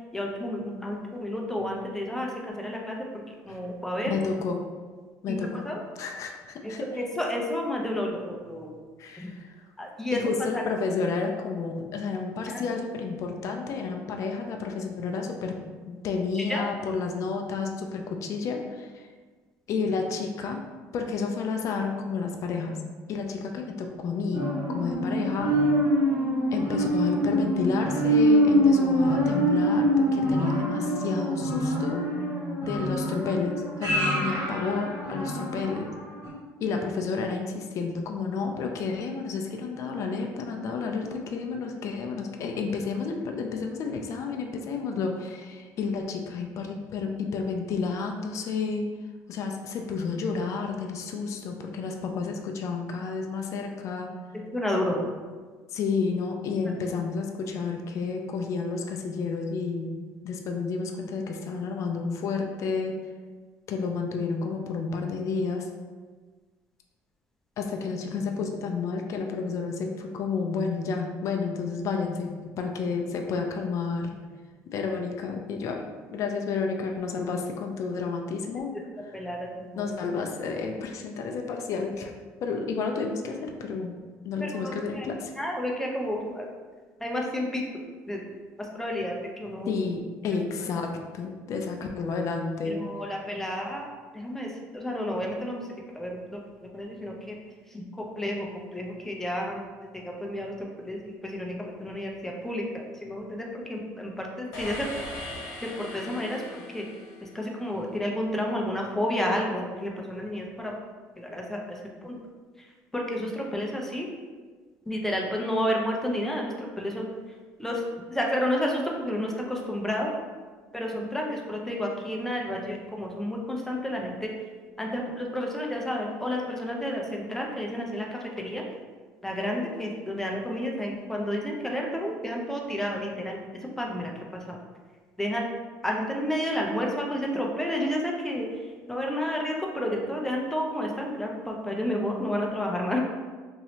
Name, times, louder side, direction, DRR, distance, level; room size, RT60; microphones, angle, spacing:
voice 1, 0.1-3.1 3.4-4.1 5.3-5.4 5.6-5.8 6.6-8.7 9.2-9.3 9.8-10.2 12.5-12.6 16.4-16.7 54.5-55.0 79.1-80.1 84.4-85.0 85.4-86.5 87.0-88.2 88.7-89.1 89.4-89.8 92.7-93.9 94.1-95.7 95.9-96.4 96.7-97.4 97.7-99.6 100.0-104.8 105.8-106.8 107.3-110.7 111.2-111.6 112.0-112.2 112.9-114.1 114.9-117.1 117.6-117.8 118.1-120.1 120.7-124.3 124.8-128.6 129.2-133.4 133.8-134.1 134.5-134.6 135.2-135.5 135.8-138.5 138.9-143.0, left 1 dB, 5° left, -1 dB, 0.6 m, -31 dB
voice 2, 4.1-4.6 5.2-5.7 6.0-6.9 9.0-9.6 10.1-15.6 15.9-19.1 19.7-20.6 20.9-22.8 23.1-25.5 26.5-32.0 32.6-35.9 36.6-48.9 49.3-54.1 55.7-60.0 60.2-63.0 63.7-65.7 67.6-74.1 74.7-75.8 76.1-78.7 79.0-79.3 79.8-82.1 82.4-83.9 84.2-85.3 89.7-92.8, left 4 dB, 55° left, 3 dB, 0.4 m, -31 dB
sound 1, 24.3-35.8 36.2-36.3, equal, 60° right, 1.0 m, -25 dB
sound 2, 104.5-107.7, left 2 dB, 80° left, 0.9 m, -40 dB
3.0 x 2.7 x 2.7 m, 1.4 s
cardioid pair, 105°, 6 cm